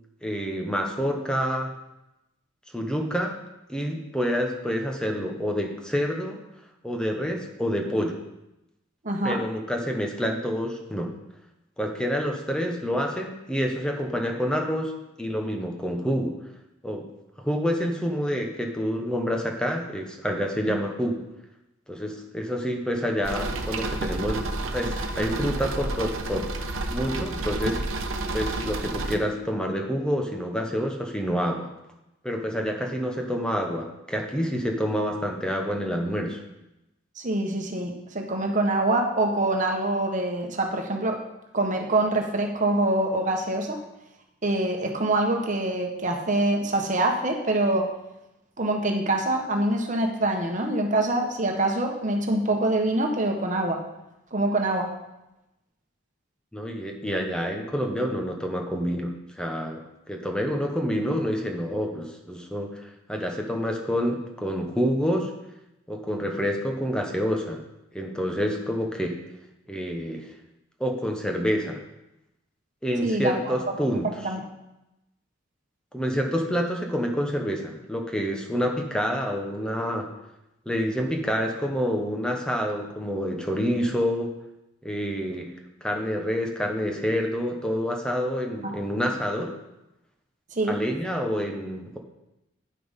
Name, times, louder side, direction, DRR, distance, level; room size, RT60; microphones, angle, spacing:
voice 1, 0.2-1.7 2.7-3.3 3.7-6.4 6.8-8.2 9.2-11.1 11.8-14.9 15.2-16.4 16.8-17.1 17.4-21.2 21.9-24.4 24.7-26.5 26.9-27.8 28.3-31.7 32.2-36.4 56.5-59.8 60.1-65.3 65.9-67.6 67.9-69.2 69.7-70.3 70.8-71.8 72.8-74.1 75.9-80.1 80.7-84.3 84.8-85.5 85.8-89.5 90.7-92.0, equal, 5° left, 2 dB, 1.0 m, -28 dB
voice 2, 9.0-9.4 20.7-20.8 37.2-41.2 41.5-43.8 44.4-47.9 48.6-53.8 54.3-54.9 73.0-73.6 74.2-74.4 88.6-88.8 90.5-90.8, right 2 dB, 40° right, 2 dB, 1.3 m, -25 dB
sound 1, 23.2-29.2, right 2 dB, 85° right, 1.0 m, -30 dB
9.7 x 6.0 x 5.2 m, 0.92 s
head